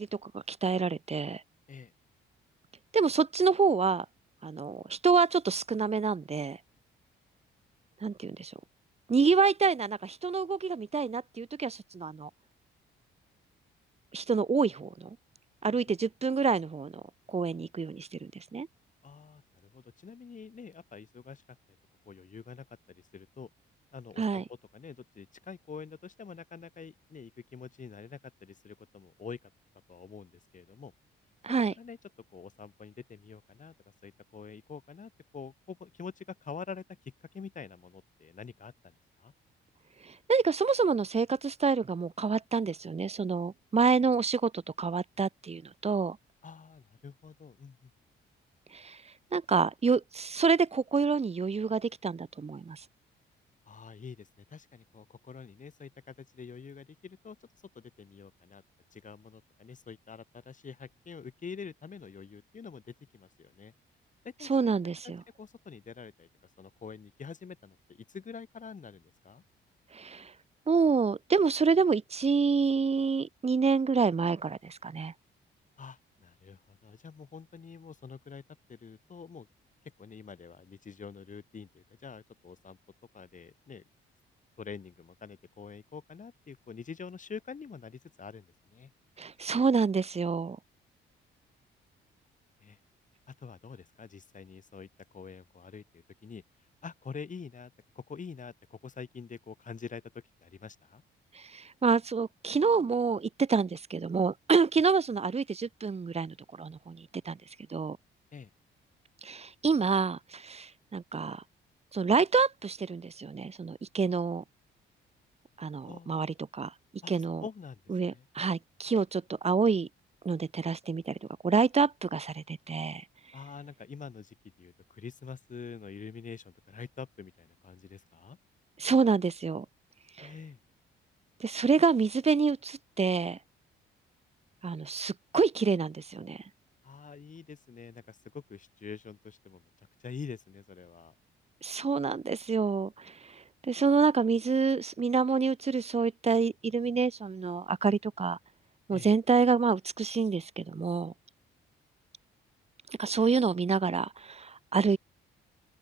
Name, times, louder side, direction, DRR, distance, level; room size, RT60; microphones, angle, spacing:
voice 1, 0.0-1.4 2.9-4.0 4.4-6.6 8.0-8.5 9.1-12.3 14.1-15.2 15.6-16.9 17.3-18.7 24.2-24.4 31.4-31.7 40.0-46.2 48.7-49.0 49.3-52.8 64.5-65.2 69.9-70.3 70.7-75.1 89.2-90.6 101.3-107.4 107.7-108.0 109.2-111.4 111.9-114.4 115.6-116.7 117.1-117.4 117.9-119.9 120.2-121.2 121.4-123.0 128.8-129.6 130.2-130.3 131.4-133.4 134.6-136.4 141.6-148.4 148.9-151.1 153.0-155.0, right 5 dB, 30° right, 1.8 m, -27 dB
voice 2, 19.0-21.4 22.1-23.5 23.9-29.4 29.9-30.9 31.8-32.0 32.3-33.7 34.0-36.8 37.3-38.9 39.2-39.3 46.4-47.9 53.7-57.4 57.7-58.6 58.9-63.7 64.2-64.7 65.4-66.3 66.6-69.4 75.8-78.4 78.7-79.5 80.0-82.8 83.1-83.8 84.6-88.9 92.6-92.8 93.3-94.9 95.1-96.4 96.8-101.0 108.3-108.5 115.9-116.1 117.0-117.1 117.4-117.8 118.1-118.3 123.3-128.4 130.2-130.6 136.8-139.6 140.0-141.1 148.9-149.1, left 5 dB, 40° left, 7.7 m, -46 dB
open air
cardioid pair, 90°, 20 cm